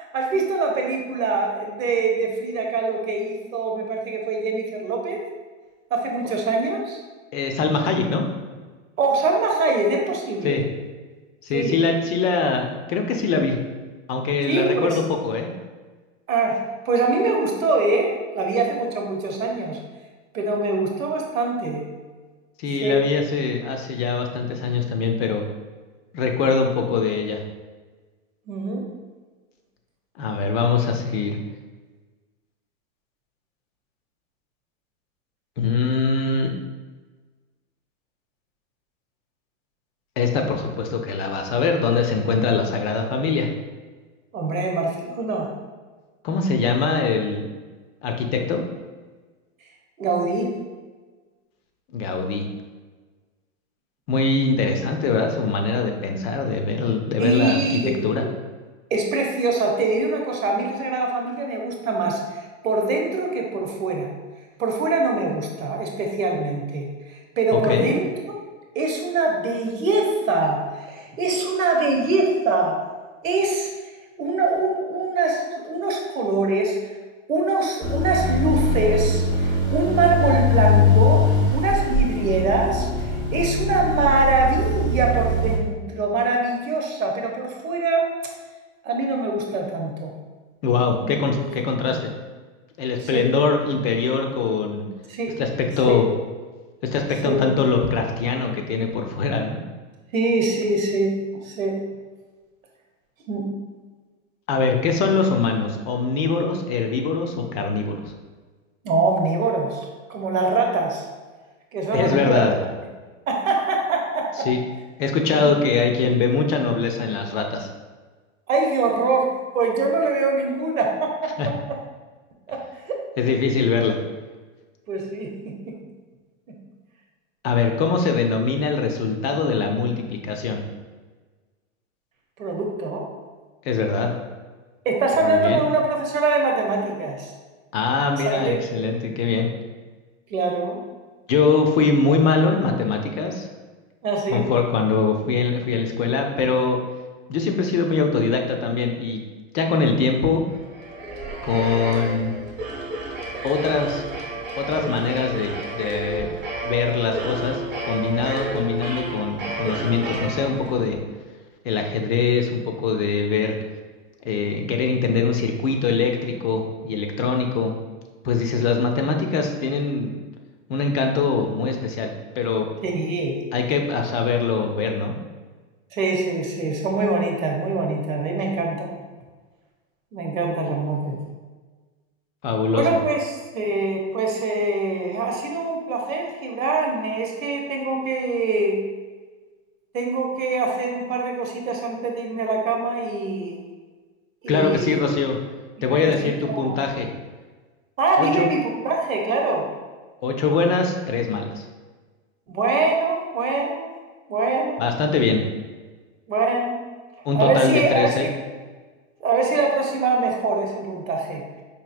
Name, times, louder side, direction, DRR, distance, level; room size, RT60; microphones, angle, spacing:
voice 1, 0.1-5.2 5.9-7.0 9.0-10.7 11.5-11.8 14.5-15.0 16.3-16.6 16.9-19.8 20.3-21.9 22.8-23.0 28.5-28.9 44.3-45.5 50.0-50.6 57.2-58.1 58.9-64.1 64.6-68.1 68.7-72.8 73.2-73.7 74.2-76.8 77.3-82.9 83.3-88.1 88.8-90.1 91.0-91.5 91.9-92.0 93.0-93.2 95.1-95.3 95.9-96.0 97.2-97.3 100.1-101.8 103.3-103.5 108.8-109.8 110.1-111.0 111.7-112.5 113.3-114.5 115.4-115.5 118.5-121.5 122.5-122.6 122.9-123.0 124.9-125.8 126.5-126.6 132.4-133.1 134.8-137.3 138.3-138.6 140.3-140.8 144.0-144.4 172.8-173.4 175.9-179.0 180.1-181.2 182.7-188.8 189.9-193.6 194.4-195.0 195.9-196.8 198.0-199.7 202.5-203.9 204.3-204.8 206.3-206.8 207.3-208.3 209.2-211.4, right 3 dB, 90° right, 1 dB, 0.9 m, -23 dB
voice 2, 7.3-8.3 10.4-10.6 11.4-13.6 14.1-15.5 22.6-25.4 26.1-27.4 30.2-31.4 35.6-36.5 40.2-43.5 46.2-47.5 48.0-48.6 51.9-52.5 54.1-58.2 67.6-67.9 90.6-92.1 92.8-94.9 95.4-96.0 96.9-99.6 104.5-108.0 111.9-112.6 114.4-114.6 115.0-117.7 121.4-121.5 123.2-124.0 127.4-130.6 133.6-134.2 135.2-135.6 137.7-139.5 141.3-143.5 144.3-146.8 147.3-149.2 149.5-150.4 151.4-152.3 153.4-154.0 154.6-156.3 156.6-161.0 161.6-163.6 164.2-167.7 168.2-170.1 170.7-172.7 173.5-175.1 182.4-182.8 194.5-195.4 195.8-197.1 198.2-198.3 200.2-201.6 204.8-205.4 207.2-208.3, left 5 dB, 50° left, 4 dB, 0.6 m, -22 dB
sound 1, 77.8-85.6, left 3 dB, 10° left, 0.3 m, -21 dB
sound 2, 150.5-161.0, right 2 dB, 30° right, 1.0 m, -31 dB
4.8 x 2.7 x 2.5 m, 1.3 s
hypercardioid pair, 125°, 39 cm